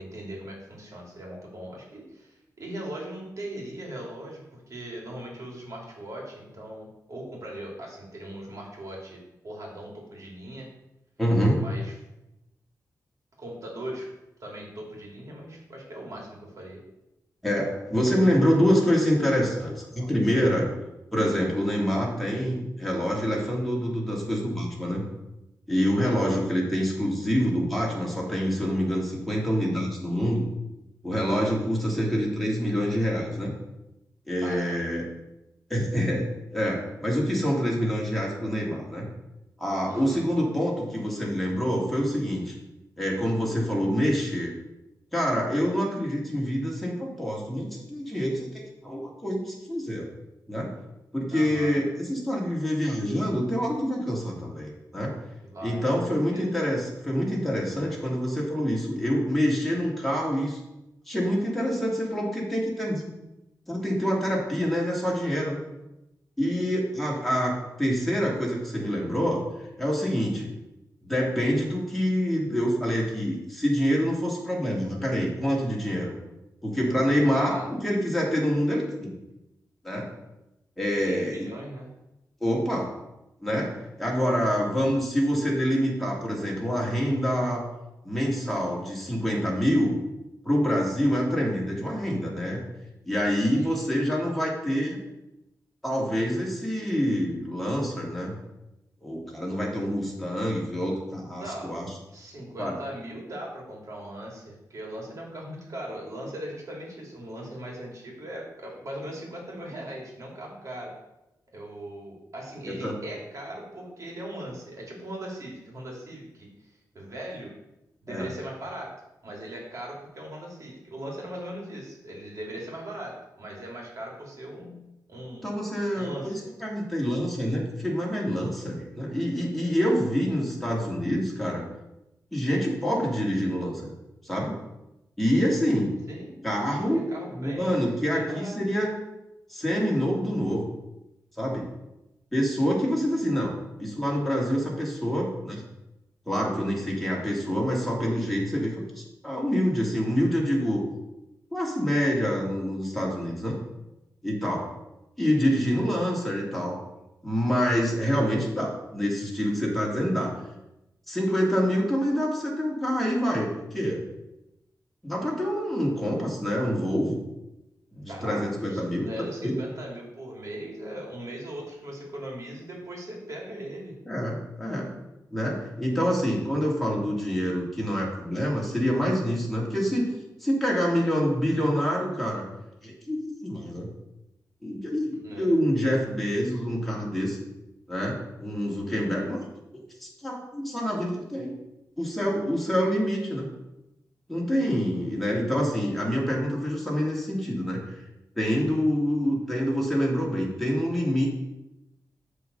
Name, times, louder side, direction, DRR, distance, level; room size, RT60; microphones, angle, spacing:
voice 1, 0.0-10.7 11.6-11.9 13.4-14.1 14.4-16.8 26.0-26.4 34.4-34.7 39.9-40.3 51.3-51.7 55.4-56.5 77.3-77.7 80.9-81.9 93.5-93.8 101.4-101.7 102.1-110.9 111.5-117.5 118.0-119.0 119.2-124.8 125.1-125.5 126.0-126.5 136.1-136.3 136.6-138.6 168.0-173.9 185.2-185.5, right 1 dB, 50° right, -2 dB, 2.7 m, -39 dB
voice 2, 11.2-11.6 17.4-20.7 21.1-25.0 25.7-30.5 31.0-33.5 34.3-35.0 35.7-39.1 39.6-42.5 43.0-44.5 45.1-50.1 50.5-50.7 51.1-55.1 55.6-60.6 61.1-63.1 63.7-65.6 66.4-69.4 69.8-70.5 71.0-76.1 76.6-79.2 79.8-80.1 80.8-81.5 82.4-82.9 83.4-87.6 88.0-89.9 90.4-92.6 93.1-95.0 95.8-98.3 99.0-101.9 102.6-102.8 112.8-112.9 118.1-118.3 125.4-131.6 132.3-133.9 134.2-134.5 135.2-136.0 136.4-137.1 137.3-138.9 139.5-140.7 141.4-141.7 142.3-143.5 143.8-145.6 146.3-150.8 151.5-153.6 154.2-154.7 155.2-156.8 157.2-160.3 161.1-164.0 165.0-167.2 167.9-169.1 169.4-169.6 174.1-174.9 175.3-180.1 180.4-182.5 182.8-183.9 184.6-187.4 187.9-189.4 190.0-191.6 192.0-193.5 194.3-197.8 198.4-201.3, equal, 5° left, -4 dB, 2.5 m, -26 dB
7.6 x 4.0 x 6.7 m, 0.93 s
wide cardioid pair, 110°, 7 cm